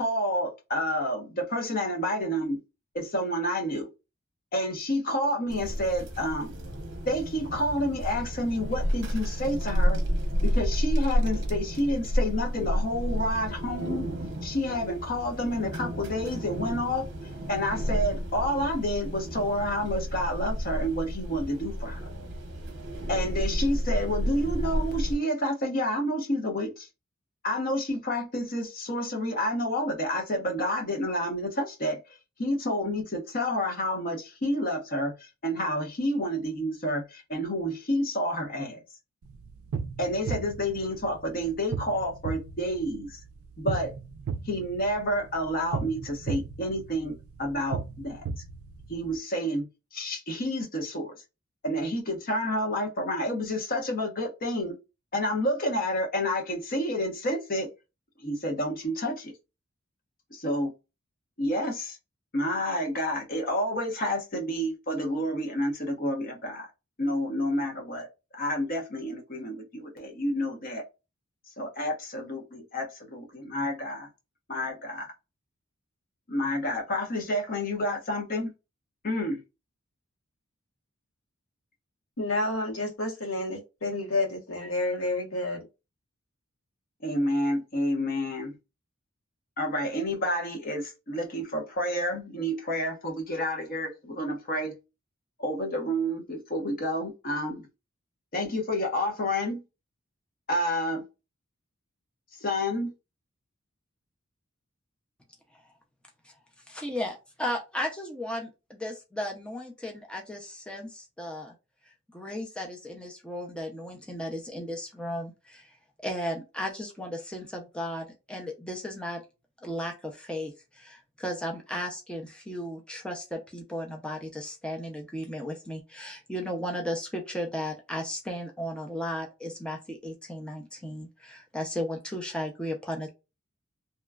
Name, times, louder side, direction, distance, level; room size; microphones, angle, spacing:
voice 1, 0.0-2.6 2.9-3.9 4.5-6.5 7.1-10.0 10.4-14.1 14.4-17.0 17.5-22.0 23.1-26.9 27.4-32.0 32.4-38.8 40.0-43.2 43.6-43.9 44.5-48.2 48.9-51.2 51.6-54.8 55.1-57.7 58.2-59.3 60.3-60.7 61.4-62.0 62.3-66.7 67.0-68.1 68.3-70.8 71.6-74.1 74.5-75.1 76.3-78.5 79.0-79.4 87.0-88.6 89.6-94.7 95.4-97.7 98.3-99.6 100.5-101.0 102.4-102.9, equal, 45° left, 0.9 m, -29 dB
sound 1, 5.5-25.1, equal, 60° right, 0.8 m, -30 dB
sound 2, 39.2-49.2, right 5 dB, 90° right, 0.3 m, -37 dB
voice 2, 82.2-85.6, left 2 dB, 85° left, 1.0 m, -29 dB
voice 3, 106.7-111.5 112.1-115.7 116.0-119.2 119.6-133.1, equal, 5° left, 0.5 m, -35 dB
2.9 x 2.3 x 2.2 m
head